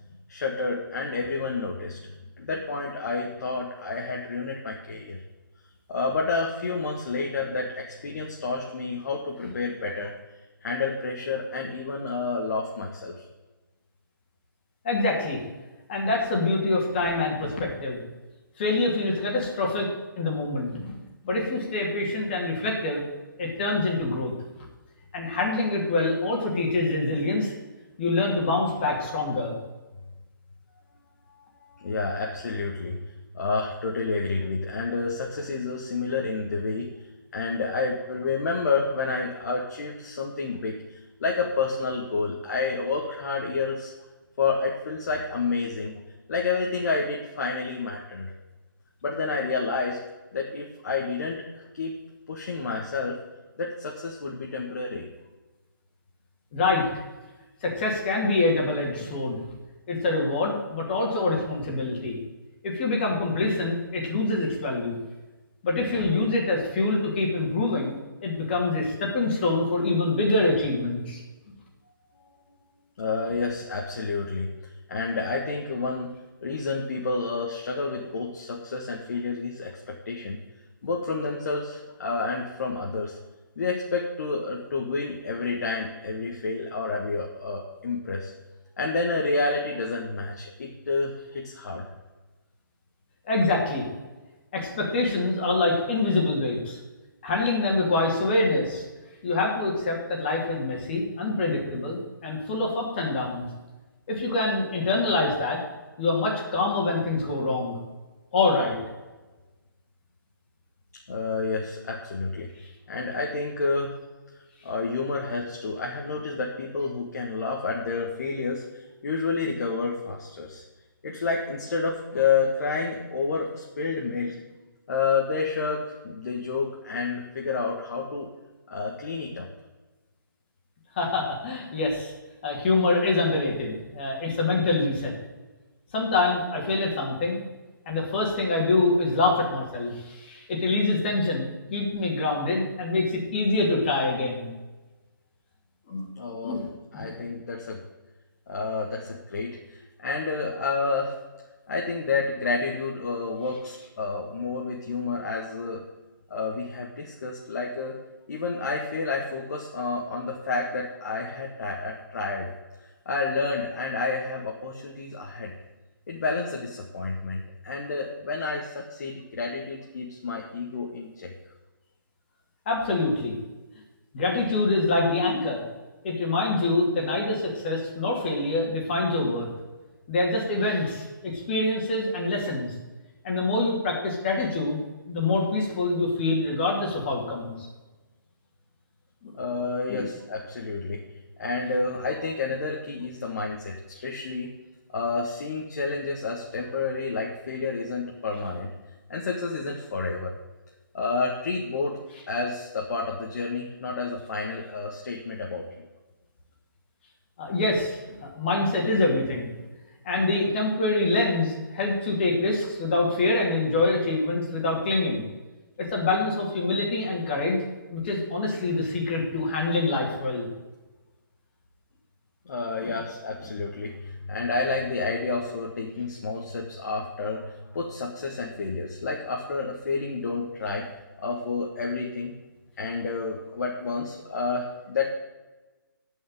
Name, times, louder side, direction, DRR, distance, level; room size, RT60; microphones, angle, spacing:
voice 1, 0.3-5.2 5.9-10.1 10.6-13.1 31.8-33.0 33.3-36.9 37.3-43.9 44.4-46.0 46.3-48.3 49.0-50.0 50.3-51.9 52.3-53.2 53.6-55.1 73.0-74.5 74.9-76.1 76.4-80.4 80.8-83.2 83.6-88.3 88.8-91.9 111.1-113.9 114.6-118.6 119.0-120.6 121.0-124.3 124.9-128.3 128.7-129.4 146.2-146.6 146.9-147.8 148.5-151.1 151.7-155.8 156.3-157.9 158.3-162.5 163.0-165.5 166.1-171.3 189.3-191.0 191.4-193.7 194.0-194.5 194.9-198.7 199.1-200.3 200.9-202.0 202.3-205.9 222.4-230.9 231.2-232.3 232.8-235.2, left 4 dB, 45° left, -1 dB, 1.6 m, -29 dB
voice 2, 14.8-15.4 15.9-18.0 18.6-19.9 20.2-21.0 21.2-23.0 23.4-24.3 25.1-27.5 28.0-29.5 56.5-56.9 57.6-59.4 59.9-62.2 62.6-65.0 65.6-71.2 93.2-93.9 94.5-96.8 97.2-98.8 99.2-103.5 104.1-105.6 106.0-107.8 108.3-108.7 131.0-132.1 132.4-135.1 135.9-137.4 137.9-144.5 145.9-146.1 146.4-146.6 146.9-147.1 172.7-173.3 174.1-175.6 176.0-179.5 180.1-182.7 183.2-184.8 185.1-187.5 189.2-189.3 189.9-190.0 207.4-209.5 210.0-215.2 215.8-217.6 217.9-220.5 222.8-222.9, left 2 dB, 30° left, -1 dB, 2.7 m, -25 dB
11.5 x 5.5 x 8.9 m, 1.2 s
hypercardioid pair, 165°, 12 cm